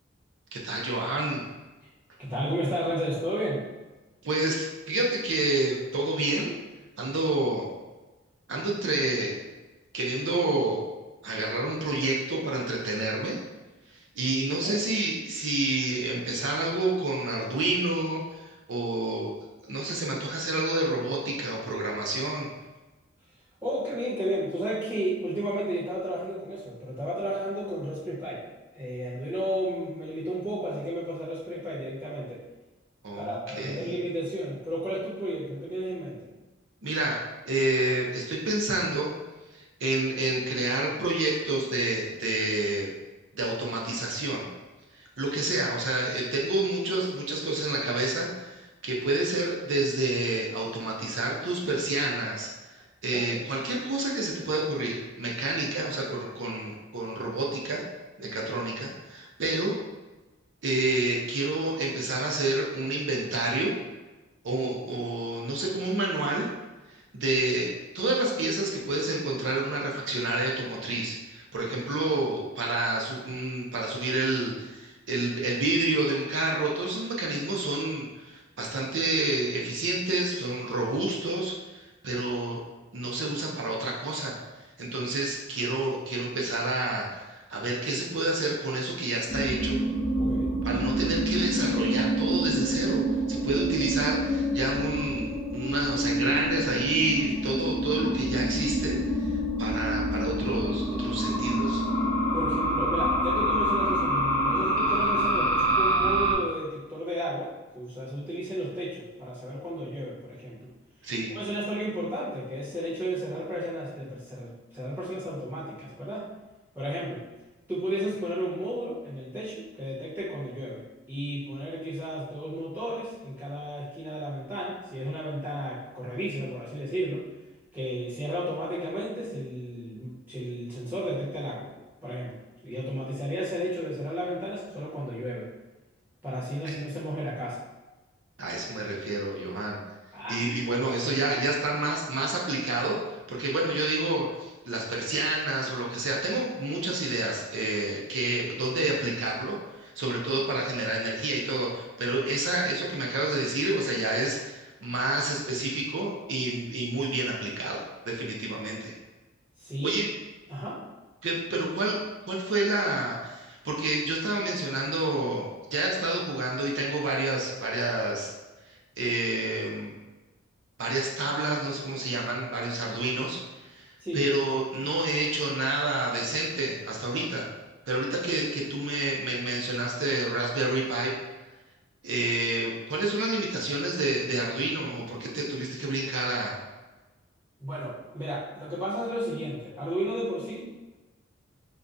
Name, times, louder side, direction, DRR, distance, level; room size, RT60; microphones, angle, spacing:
voice 1, 0.5-1.4 4.2-6.5 7.0-7.7 8.5-9.4 9.9-10.9 11.2-13.4 13.9-19.3 19.6-22.5 33.0-33.9 36.8-37.2 37.5-39.1 39.5-42.9 43.3-44.5 45.0-52.5 53.0-57.8 58.2-59.8 60.6-63.7 64.4-66.5 67.1-82.6 82.9-84.4 84.8-89.8 90.6-101.8 111.0-111.3 136.6-136.8 138.4-139.8 140.3-158.9 159.8-160.1 161.2-162.0 162.3-168.3 169.0-169.9 170.8-173.4 173.6-173.9 174.1-177.4 177.9-181.1 182.0-186.6, right 2 dB, 75° right, -2 dB, 0.6 m, -29 dB
voice 2, 2.2-3.6 14.6-14.8 23.6-28.4 28.7-32.4 33.1-36.3 53.1-53.4 64.5-64.6 90.2-90.5 102.3-110.7 111.3-116.3 116.7-117.3 117.7-120.8 121.1-127.2 127.7-131.7 132.0-135.5 136.2-137.6 140.1-140.4 159.6-160.0 160.5-160.8 174.0-174.2 187.6-190.6, equal, 10° right, -9 dB, 1.1 m, -33 dB
sound 1, 89.3-106.3, right 1 dB, 15° left, 0.7 m, -27 dB
5.2 x 2.3 x 2.5 m, 1.1 s
head